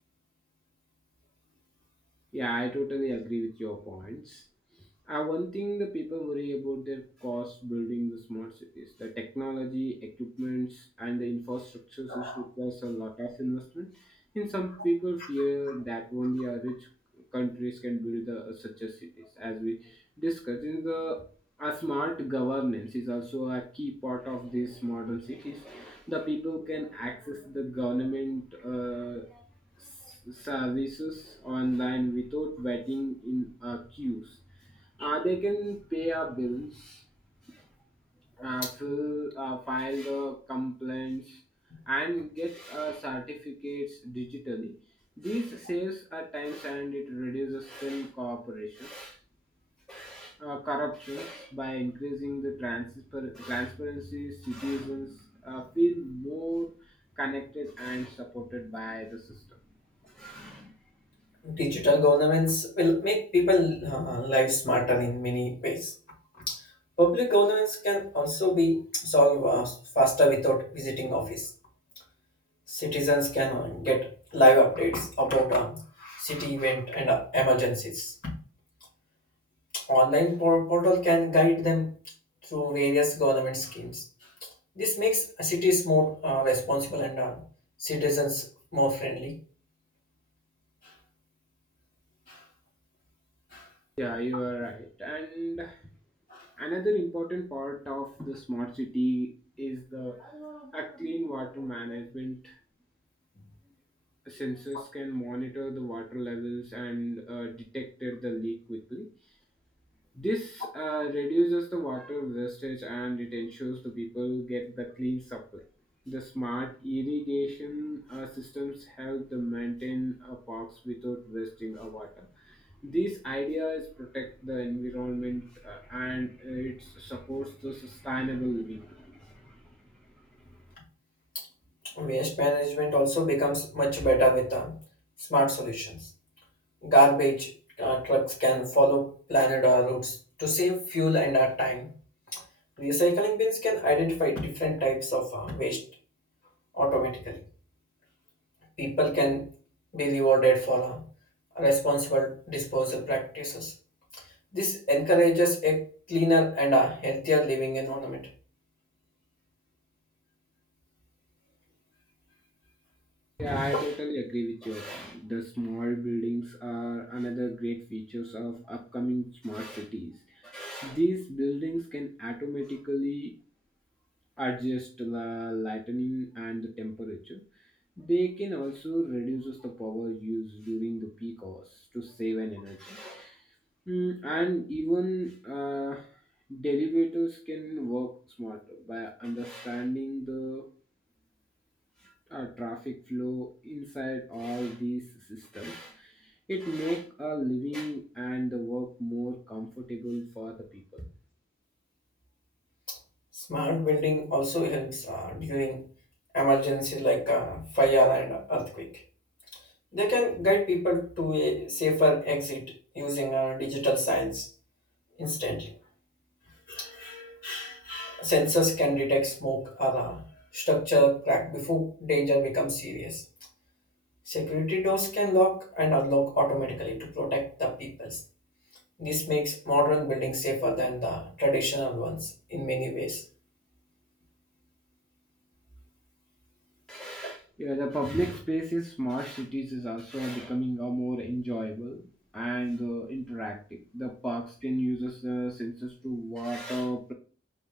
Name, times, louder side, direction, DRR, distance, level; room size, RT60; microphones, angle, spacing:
voice 1, 2.3-4.4 5.1-16.9 17.3-21.2 21.6-29.5 29.8-37.0 37.4-37.6 38.4-41.4 41.9-44.7 45.2-49.2 49.9-59.4 60.1-60.7 94.0-95.8 96.6-99.3 99.6-102.6 104.3-109.1 110.2-115.6 116.1-129.6 163.4-173.3 174.4-177.6 178.0-183.5 183.9-186.1 186.5-188.1 188.4-190.7 192.0-201.1 236.9-242.1 242.3-247.1, equal, 5° left, 1 dB, 0.4 m, -33 dB
voice 2, 12.1-12.4 61.4-65.9 66.5-66.6 67.0-71.5 72.7-78.1 79.7-81.9 82.5-84.0 84.8-87.4 87.8-88.5 88.7-89.3 92.3-92.4 93.5-93.6 96.3-96.4 131.4-131.5 132.0-134.7 135.3-136.0 136.8-137.5 137.8-141.9 142.3-142.4 142.8-145.8 146.8-147.4 148.8-149.4 149.9-151.0 151.6-153.7 154.5-158.2 184.3-184.4 203.3-205.8 206.3-208.9 209.9-214.5 215.2-215.7 216.7-220.2 220.5-223.2 224.3-228.2 229.0-233.2, equal, 45° left, -3 dB, 1.8 m, -25 dB
5.2 x 2.3 x 3.5 m, 0.40 s
head